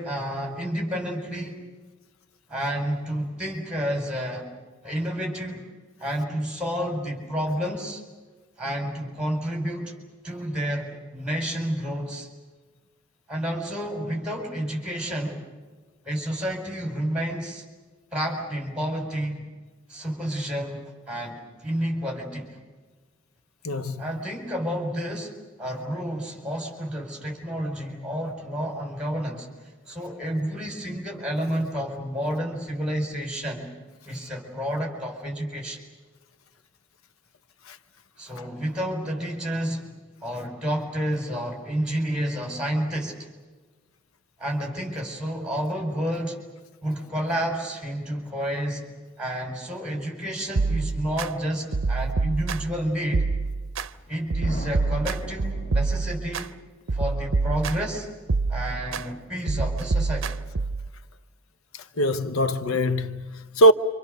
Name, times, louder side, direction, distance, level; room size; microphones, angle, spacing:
voice 1, 0.0-1.6 2.5-4.5 4.8-5.7 6.0-8.0 8.6-9.9 10.2-12.3 13.3-15.4 16.0-17.6 18.1-19.4 19.9-22.6 24.0-29.5 29.9-33.7 34.0-35.8 38.2-39.9 40.2-43.3 44.4-46.4 46.8-48.8 49.2-53.2 54.1-56.5 56.9-58.1 58.5-60.3, equal, 5° right, 4.9 m, -30 dB
voice 2, 23.6-24.0 37.7-37.8 61.7-63.7, right 1 dB, 90° left, 0.9 m, -22 dB
sound 1, 50.6-51.3 51.7-52.8 53.1-53.9 54.3-56.5 56.9-57.9 58.3-59.0 59.5-60.9, right 3 dB, 65° right, 0.7 m, -26 dB
Thunder, 53.9-56.5, equal, 35° left, 1.3 m, -42 dB
28.5 x 25.5 x 6.6 m
head